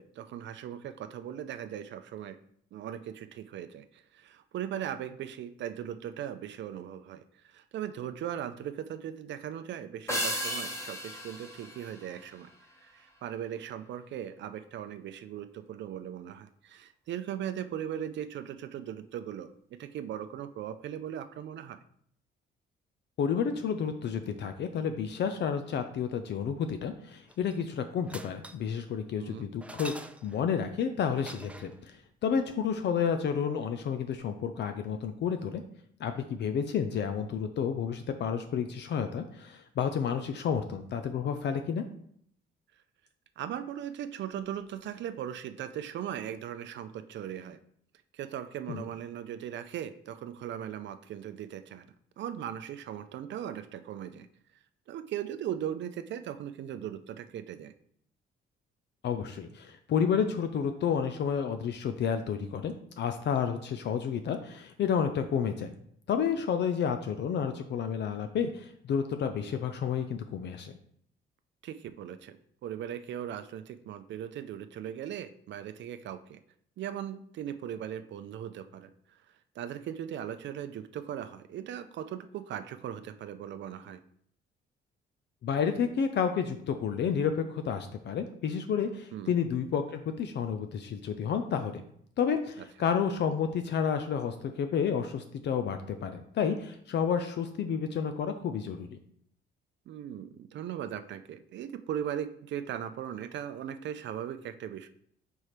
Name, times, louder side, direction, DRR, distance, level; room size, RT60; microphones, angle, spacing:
voice 1, 0.0-2.4 2.7-12.5 12.8-21.8 29.2-29.5 43.4-47.6 48.1-51.9 52.2-54.3 54.9-57.7 71.6-76.4 76.8-79.2 79.6-84.0 89.1-89.3 99.9-104.9, right 10 dB, 65° right, 10 dB, 0.5 m, -39 dB
sound 1, 10.1-12.7, equal, 15° left, 1.2 m, -35 dB
voice 2, 23.2-29.9 30.2-35.6 36.0-41.8 48.7-48.8 59.0-65.7 66.1-70.7 85.4-91.8 92.2-99.0, left 7 dB, 60° left, 8 dB, 0.5 m, -30 dB
sound 2, 27.3-27.7 28.0-28.8 29.6-30.5 31.2-31.8 33.9-34.0 34.2-34.3, right 1 dB, 5° right, 0.3 m, -45 dB
4.6 x 4.2 x 4.9 m, 0.66 s
cardioid pair, 90°, 20 cm